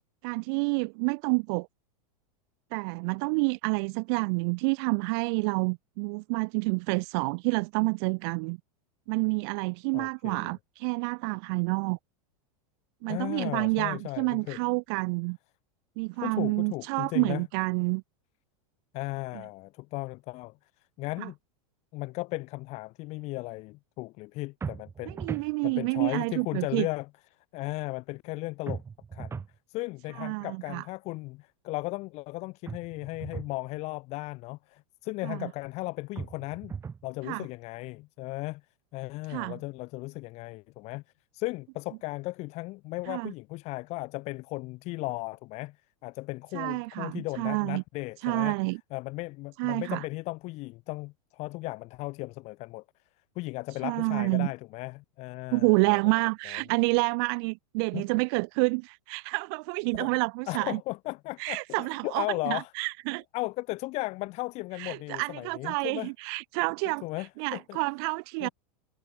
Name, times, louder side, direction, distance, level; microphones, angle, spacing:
voice 1, 0.2-1.7 2.7-8.6 9.1-12.0 13.0-15.4 16.0-18.0 21.2-21.3 25.1-26.9 30.2-30.8 35.2-35.5 37.3-37.5 39.3-39.6 43.1-43.3 46.5-47.8 48.2-48.8 49.6-50.0 53.8-54.5 55.5-60.8 61.4-63.2 64.8-67.0 67.4-68.5, right 33 dB, 45° right, 0.9 m, -28 dB
voice 2, 9.9-10.6 13.1-14.6 16.2-17.4 18.9-20.5 21.0-21.4 21.9-27.1 27.5-28.8 29.1-29.4 29.7-36.7 37.0-38.6 38.9-41.0 41.3-45.8 46.0-48.6 48.9-52.8 53.3-56.6 57.9-58.0 60.0-60.1 60.5-62.7 63.3-66.1 66.8-67.8 68.4-68.5, left 22 dB, 40° left, 4.9 m, -36 dB
sound 1, 24.6-25.5 28.7-29.6 32.7-33.6 36.2-37.1, right 6 dB, 15° right, 6.3 m, -38 dB
supercardioid pair, 160°, 18 cm